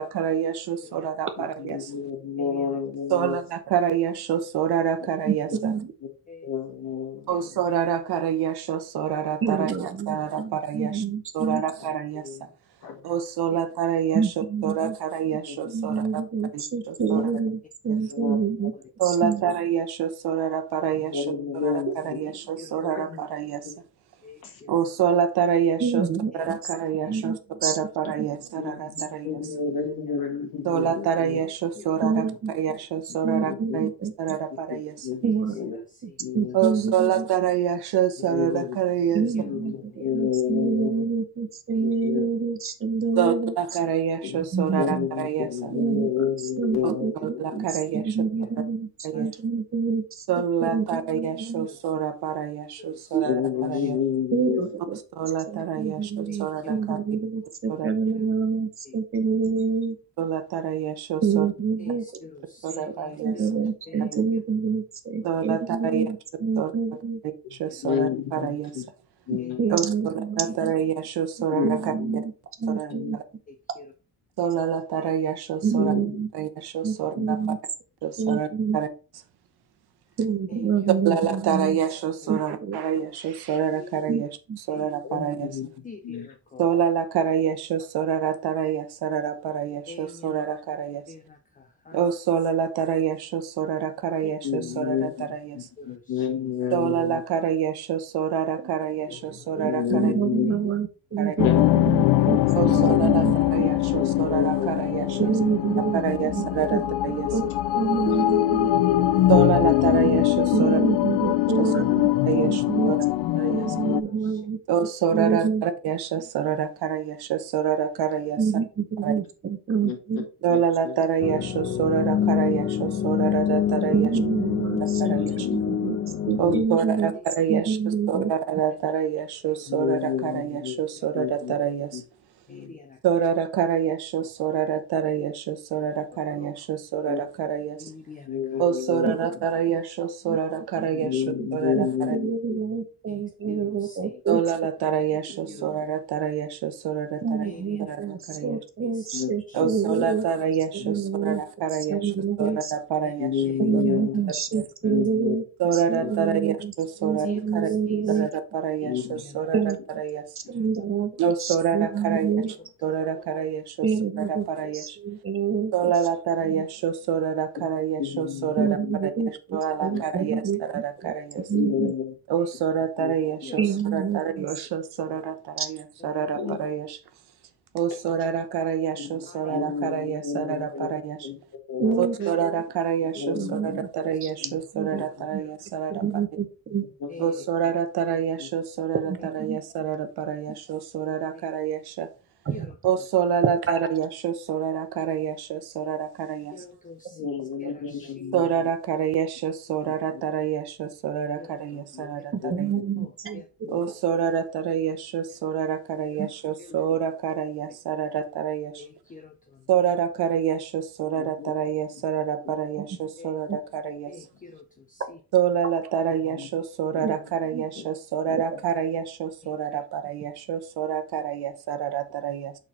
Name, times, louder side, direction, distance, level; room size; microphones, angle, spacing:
voice 1, 0.0-1.9 3.1-5.7 7.3-11.0 11.3-12.2 13.0-14.3 14.6-16.2 16.5-17.3 19.0-21.2 21.5-23.7 24.7-26.1 26.4-29.3 30.6-32.3 32.5-33.9 34.2-34.9 36.5-39.2 43.2-45.7 46.8-46.9 47.2-48.1 49.0-49.3 50.3-54.0 55.2-57.0 57.7-57.9 60.2-61.5 62.6-63.3 64.1-64.2 65.2-66.0 66.6-66.7 67.5-68.7 69.7-71.9 72.7-73.2 74.4-75.9 76.3-77.4 78.0-78.5 78.7-78.9 81.0-84.3 84.7-85.5 86.6-91.0 91.9-95.6 96.7-100.1 101.2-101.4 102.5-105.3 105.9-107.3 109.3-110.8 111.6-111.7 112.2-113.0 113.3-113.7 114.7-118.4 119.0-119.1 120.4-124.1 125.0-125.5 126.4-127.8 128.1-132.0 133.0-137.9 138.6-141.2 141.5-142.2 144.3-147.5 147.9-148.6 149.5-152.1 152.4-153.3 155.6-157.3 157.5-157.7 158.1-159.6 160.0-160.3 161.2-162.3 162.8-163.9 164.2-165.0 165.7-171.4 172.3-173.6 173.9-177.0 177.7-181.2 182.0-186.0 187.2-192.1 192.8-196.5 198.3-202.7 203.7-208.8 209.7-214.1 215.3-222.5, right 8 dB, 80° right, 1.0 m, -27 dB
voice 2, 1.4-3.4 5.5-5.6 6.4-7.5 12.1-12.4 12.8-13.1 15.5-15.7 17.1-17.2 18.1-18.4 19.4-19.5 20.9-22.2 22.8-23.2 23.6-23.8 24.4-24.6 28.6-31.4 33.4-33.8 34.7-35.8 36.2-36.6 38.3-38.8 39.2-41.1 41.8-42.2 44.2-44.4 44.7-47.6 53.2-54.7 67.8-68.8 69.3-69.6 71.5-72.2 72.9-73.1 75.8-76.2 77.1-77.3 85.0-85.7 86.0-86.3 94.4-97.2 99.6-100.7 101.4-101.9 102.6-102.8 103.9-104.7 105.1-105.2 108.1-108.2 109.2-109.8 111.9-112.0 119.8-120.2 120.5-121.0 123.5-123.6 124.1-124.2 125.4-125.6 129.7-130.8 131.1-131.5 131.9-132.0 132.5-132.8 137.1-137.2 138.3-139.2 140.9-142.6 143.4-143.6 149.1-149.7 149.9-150.1 150.8-150.9 151.2-151.4 153.2-154.2 154.8-155.4 156.0-156.1 158.8-159.2 168.0-168.9 169.9-170.4 171.5-172.1 173.0-173.1 176.3-176.6 179.0-180.9 181.2-181.4 181.7-182.0 183.0-183.8 184.4-184.6 184.9-185.3 187.0-187.1 188.4-188.5 197.1-198.5 199.8-200.2 201.9-202.1 202.4-202.8 203.6-203.8 211.1-211.5 212.4-212.5 216.3-216.5 216.9-217.0 218.3-218.6, left 8 dB, 60° left, 1.9 m, -30 dB
voice 3, 5.6-5.9 9.4-11.6 14.1-14.9 15.7-18.7 19.1-19.4 21.9-22.0 25.8-26.6 27.1-27.9 32.0-32.5 33.2-34.1 35.2-35.6 36.0-37.3 39.1-43.5 44.5-45.1 45.7-46.1 46.6-47.7 47.9-51.7 53.1-53.2 54.3-55.0 55.5-60.0 61.2-62.0 62.9-67.2 69.3-70.7 71.6-72.3 72.6-73.2 75.6-76.3 76.8-77.6 78.2-78.8 80.2-81.8 82.3-82.8 84.1-84.2 84.5-84.6 99.5-103.4 105.2-106.8 107.3-107.5 107.7-108.7 110.5-112.9 113.5-114.6 115.1-115.6 118.4-120.2 123.9-126.0 126.2-127.1 127.5-128.3 139.0-139.2 140.3-140.4 140.8-140.9 141.4-141.5 141.7-144.4 145.6-145.8 147.2-150.2 150.8-151.4 151.9-152.7 153.6-155.4 155.7-156.7 157.0-158.3 159.5-159.8 160.5-161.1 161.4-162.5 163.8-164.4 164.7-165.9 166.5-166.6 168.6-171.9 173.6-174.5 175.6-175.7 181.8-182.3 183.3-183.9 184.2-184.3 184.7-185.0 185.3-185.4 185.9-186.8 189.0-189.6 192.5-192.7 202.3-203.4 206.2-206.3 213.5-213.6 217.0-217.2 217.5-217.6, right 6 dB, 35° right, 0.7 m, -27 dB
voice 4, 22.2-22.7 24.2-24.7 26.3-26.5 27.0-27.2 31.8-32.0 35.2-35.3 36.1-36.2 39.3-40.0 41.7-41.8 48.4-48.5 49.1-49.2 51.2-51.3 51.6-51.8 52.8-53.2 56.3-56.8 57.7-57.9 58.9-59.0 61.8-63.5 63.9-64.1 67.6-67.7 69.4-69.6 70.5-70.6 73.5-73.9 80.5-80.7 82.9-83.0 83.7-83.9 84.7-84.9 85.8-86.6 89.9-90.4 91.1-92.0 94.2-94.3 95.8-96.0 96.3-96.4 99.1-99.8 105.2-105.3 108.8-109.0 114.2-114.4 128.2-128.3 129.5-129.6 132.5-133.0 135.8-135.9 136.4-136.5 137.8-138.6 143.1-143.2 143.5-144.2 145.5-145.7 147.4-148.0 148.8-149.6 152.4-152.6 153.0-153.1 153.4-153.6 153.9-154.0 157.2-157.4 157.7-158.2 158.8-159.4 162.5-162.6 162.8-163.2 168.5-168.7 171.4-171.5 173.4-173.7 175.0-175.2 179.3-179.6 183.1-183.2 184.9-185.0 185.4-185.5 187.1-187.3 191.3-191.4 192.5-192.7 196.5-197.3 197.6-198.4 201.4-201.8 203.0-203.4 206.2-206.3 206.6-206.8 208.8-209.7 213.2-213.3 214.1-215.2 219.7-219.8, left 4 dB, 20° left, 0.5 m, -45 dB
sound 1, 101.4-114.0, left 15 dB, 90° left, 0.5 m, -22 dB
sound 2, 121.2-126.6, left 9 dB, 45° left, 0.9 m, -26 dB
6.3 x 4.3 x 4.3 m
cardioid pair, 170°, 38 cm